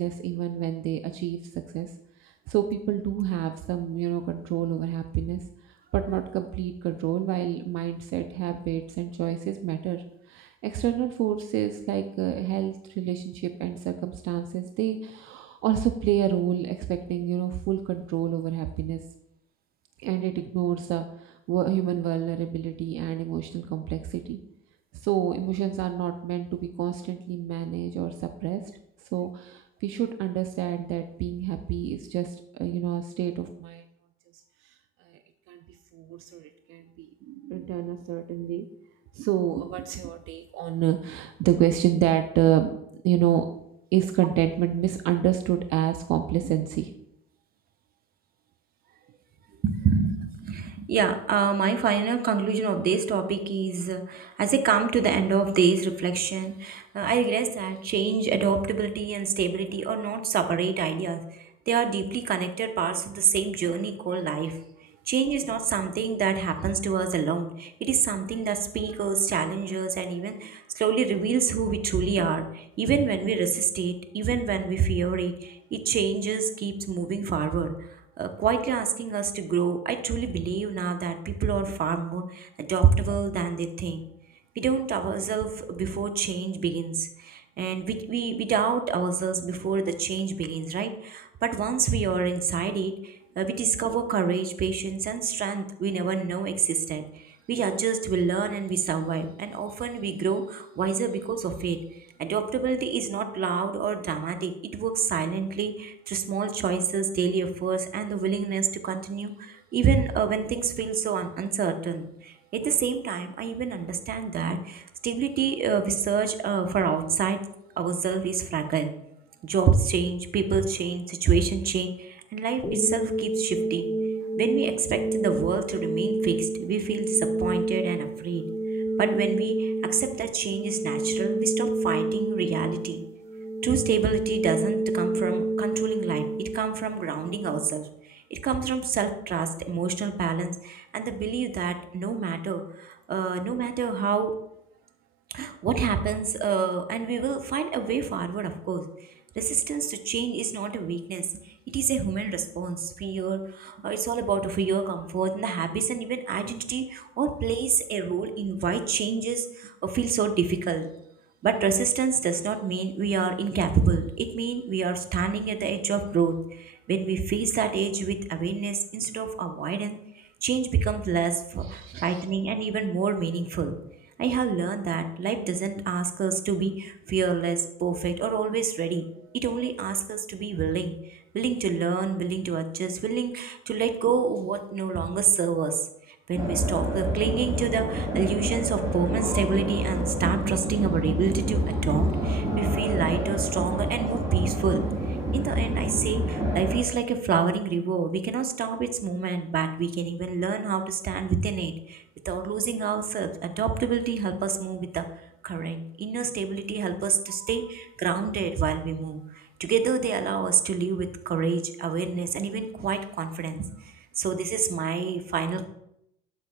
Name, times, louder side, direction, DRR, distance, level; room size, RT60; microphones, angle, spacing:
voice 1, 0.0-1.4 1.7-1.9 2.2-5.4 5.9-19.0 20.0-24.4 24.9-28.6 29.1-33.8 35.5-35.6 35.9-38.7 39.1-42.7 43.0-43.5 43.9-46.9 171.6-172.2 207.3-207.6, right 12 dB, 75° right, 8 dB, 0.5 m, -28 dB
voice 2, 49.6-64.6 65.1-77.7 78.2-84.1 84.6-101.8 102.2-117.4 117.8-118.9 119.4-123.9 124.4-128.4 128.7-133.0 133.6-144.3 145.3-148.9 149.4-151.2 151.7-160.9 161.4-173.8 174.2-179.1 179.3-185.8 186.3-205.1 205.4-213.7 214.2-215.7, right 6 dB, 45° right, 8 dB, 1.0 m, -27 dB
sound 1, 122.6-137.6, right 2 dB, 15° left, 1.4 m, -29 dB
sound 2, 186.3-196.8, right 1 dB, 15° right, 3.4 m, -28 dB
12.0 x 7.7 x 2.3 m, 0.77 s
cardioid pair, 115°, 21 cm